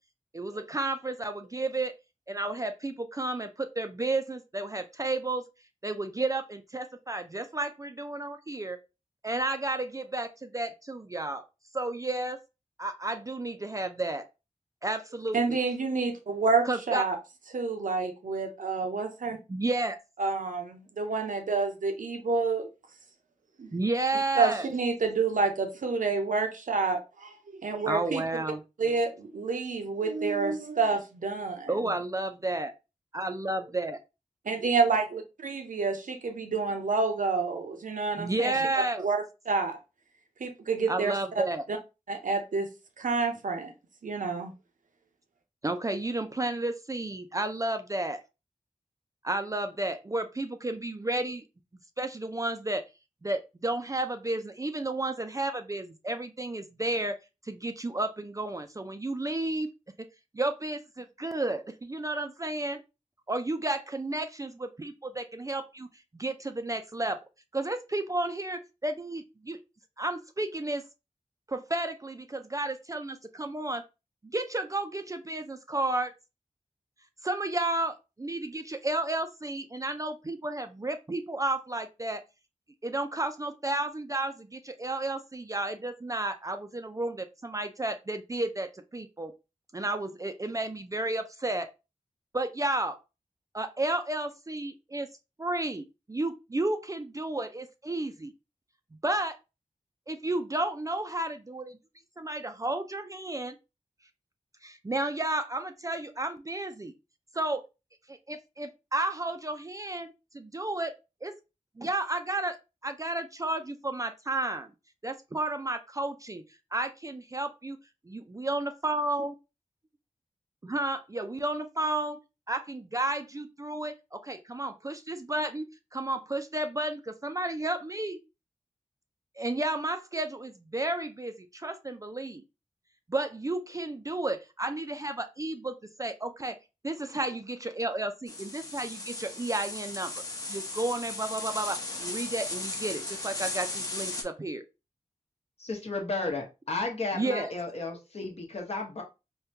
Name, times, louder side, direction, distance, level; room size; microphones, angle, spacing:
voice 1, 0.3-1.9 2.3-5.4 5.8-8.8 9.2-11.4 11.7-12.4 12.8-14.2 14.8-15.6 16.6-17.1 19.5-20.0 23.7-24.7 27.9-28.6 31.7-32.7 33.1-34.0 38.2-39.1 40.9-41.7 45.6-48.2 49.2-51.4 52.0-52.8 53.2-57.2 57.4-59.7 60.3-62.8 63.3-65.9 66.1-67.2 67.5-69.6 70.0-70.9 71.5-73.8 74.3-76.1 77.2-82.2 82.8-89.3 89.7-91.7 92.3-93.0 93.5-95.1 95.4-98.3 99.0-99.4 100.1-101.8 102.2-103.6 104.6-106.9 107.3-107.6 108.1-111.0 111.2-111.4 111.8-112.6 112.8-114.7 115.0-116.4 116.7-117.8 118.1-119.3 120.6-122.2 122.5-128.2 129.4-132.4 133.1-136.5 136.8-140.2 140.5-144.6 147.1-147.5, right 2 dB, 25° right, 0.4 m, -32 dB
voice 2, 15.3-17.2 17.5-19.4 20.2-22.7 23.6-23.7 24.4-28.2 28.8-31.6 34.5-38.5 39.0-39.8 40.4-41.4 41.7-41.8 42.1-42.7 43.0-43.7 44.0-44.5, right 4 dB, 80° right, 0.7 m, -28 dB
sound 1, 138.3-144.2, left 2 dB, 25° left, 0.8 m, -36 dB
voice 3, 145.6-149.0, left 3 dB, 50° left, 0.9 m, -33 dB
3.6 x 2.2 x 2.7 m
cardioid pair, 50°, 13 cm